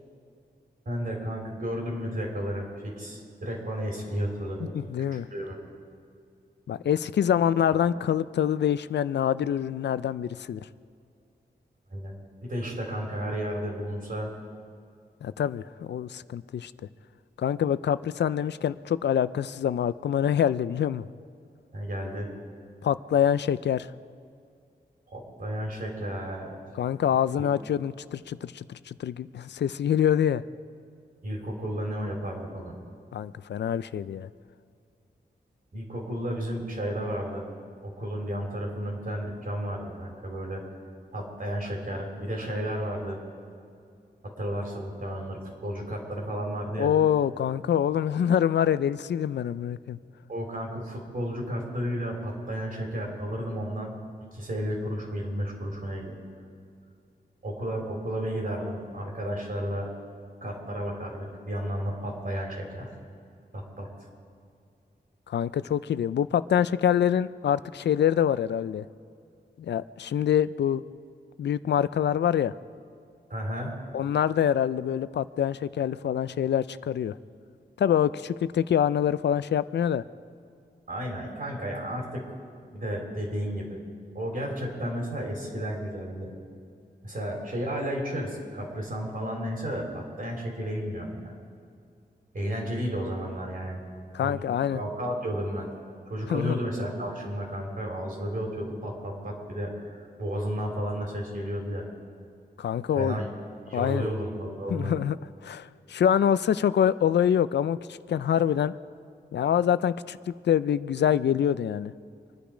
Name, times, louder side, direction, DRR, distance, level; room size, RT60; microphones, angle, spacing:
voice 1, 0.9-4.7 5.1-5.6 11.9-12.1 12.4-14.3 21.7-22.3 25.1-26.6 27.4-27.5 31.2-32.8 35.7-37.4 37.8-40.6 41.1-43.2 44.2-46.9 50.3-54.0 54.3-56.2 57.4-59.9 60.4-62.9 63.5-64.1 73.3-73.8 80.9-82.3 82.6-83.8 84.1-86.3 87.0-91.3 92.3-93.8 94.2-95.7 96.1-101.9 102.9-103.3 103.7-104.9, equal, 55° right, 0 dB, 3.7 m, -32 dB
voice 2, 4.7-5.3 6.7-10.7 15.2-16.7 17.4-21.1 22.8-23.9 26.8-30.4 33.1-34.3 46.8-50.0 65.3-68.9 69.6-70.8 71.4-72.5 73.9-77.1 77.8-80.0 94.1-94.8 96.3-96.6 102.6-103.2 103.7-104.1 104.7-105.2 105.4-108.7 109.3-110.2 110.4-111.9, left 9 dB, 85° left, 16 dB, 0.4 m, -25 dB
25.5 x 10.5 x 5.0 m, 2.4 s
wide cardioid pair, 130°, 17 cm